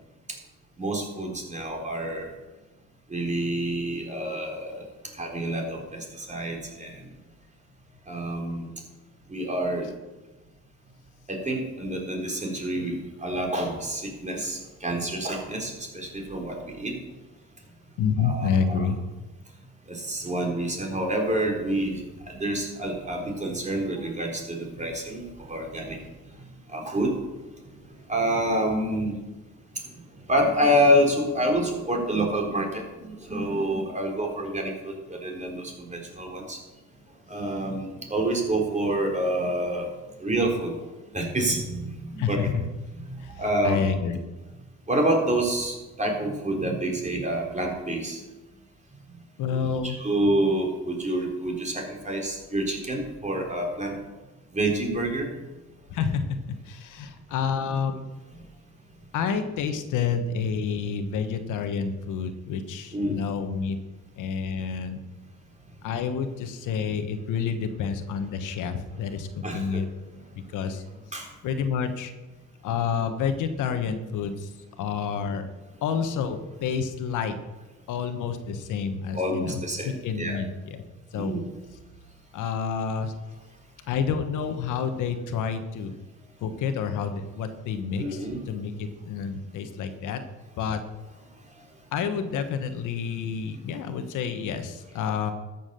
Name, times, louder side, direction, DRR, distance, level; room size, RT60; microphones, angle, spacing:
voice 1, 0.8-2.3 3.1-4.8 5.1-7.0 8.1-8.7 9.3-9.9 11.3-17.0 18.2-18.9 19.9-26.0 26.7-27.1 28.1-29.1 29.8-29.9 30.3-36.6 37.3-39.9 40.2-40.7 41.1-42.4 42.9-43.8 44.9-48.2 49.5-54.0 54.5-55.3 62.9-63.2 66.7-66.8 69.4-69.8 71.1-71.3 79.1-80.4 81.1-81.4 88.0-88.4, right 1 dB, 25° right, 1 dB, 3.8 m, -27 dB
voice 2, 18.0-19.0 42.2-42.6 43.2-43.3 43.6-44.2 49.4-50.0 55.9-56.3 56.6-58.0 59.1-63.8 64.2-65.0 65.8-69.9 70.5-70.8 71.4-72.1 72.6-74.5 74.8-75.5 75.8-77.3 77.9-80.8 81.1-81.3 82.3-83.1 83.9-85.9 86.4-90.2 90.6-90.8 91.9-95.3, left 6 dB, 85° left, 8 dB, 1.3 m, -29 dB
13.0 x 7.4 x 6.7 m, 1.1 s
cardioid pair, 90°, 30 cm